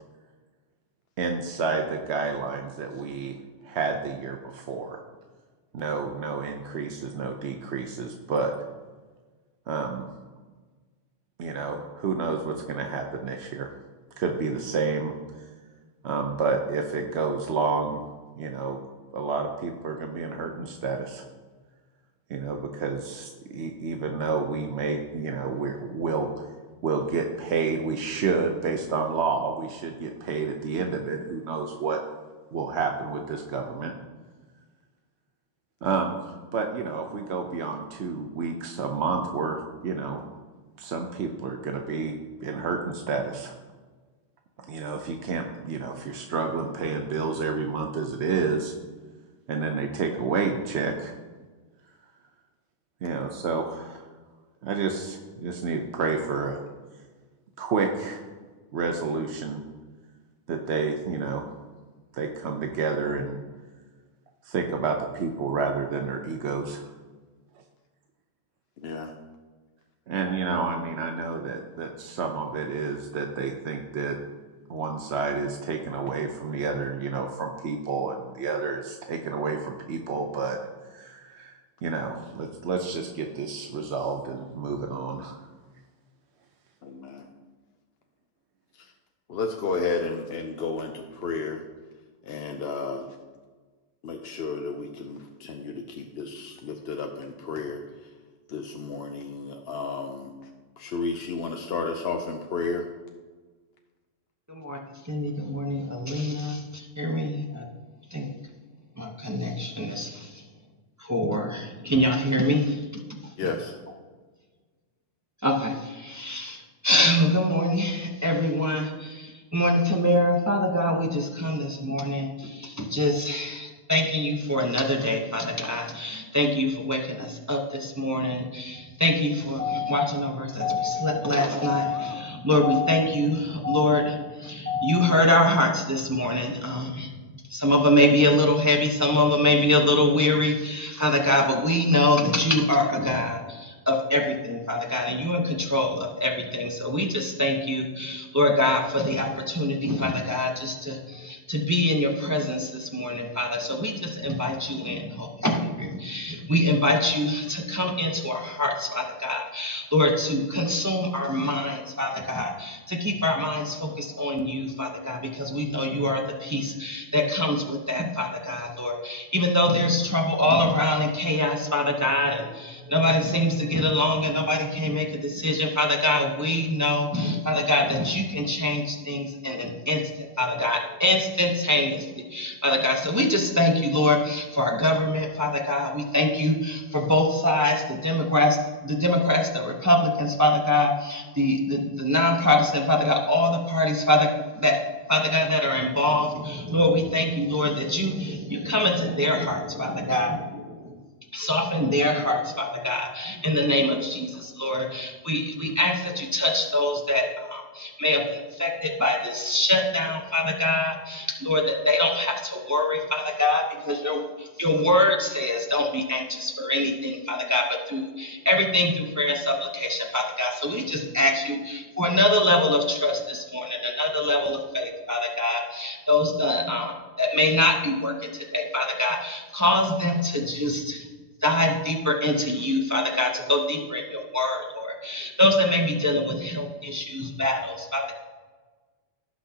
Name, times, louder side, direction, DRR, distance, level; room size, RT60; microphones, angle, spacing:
voice 1, 1.2-3.4 3.6-5.0 5.7-8.5 9.7-10.1 11.4-13.7 14.2-15.1 16.0-18.0 18.4-18.8 19.1-21.2 22.3-26.5 26.8-32.0 32.5-33.9 35.8-40.2 40.8-42.1 42.4-43.6 44.7-48.7 49.5-51.1 53.0-54.1 54.6-56.6 57.6-58.2 58.7-59.6 60.5-61.4 62.1-63.4 64.4-66.9 70.1-74.2 74.7-80.6 80.9-85.4, right 4 dB, 65° right, 3 dB, 1.0 m, -29 dB
voice 2, 68.8-69.1 86.8-87.3 88.8-88.9 89.3-91.6 92.2-93.1 94.0-98.1 98.5-100.3 100.8-102.9 113.4-113.8, left 4 dB, 60° left, 4 dB, 0.8 m, -32 dB
voice 3, 104.5-104.8 105.1-107.7 108.1-108.3 109.0-110.4 111.0-112.8 113.1-113.2 115.4-137.1 137.5-188.6 188.8-194.3 194.6-194.8 195.1-201.0 201.3-231.1 231.4-238.2, left 1 dB, 20° right, 1 dB, 0.6 m, -24 dB
17.0 x 6.0 x 2.8 m, 1.4 s
omnidirectional pair, 1.3 m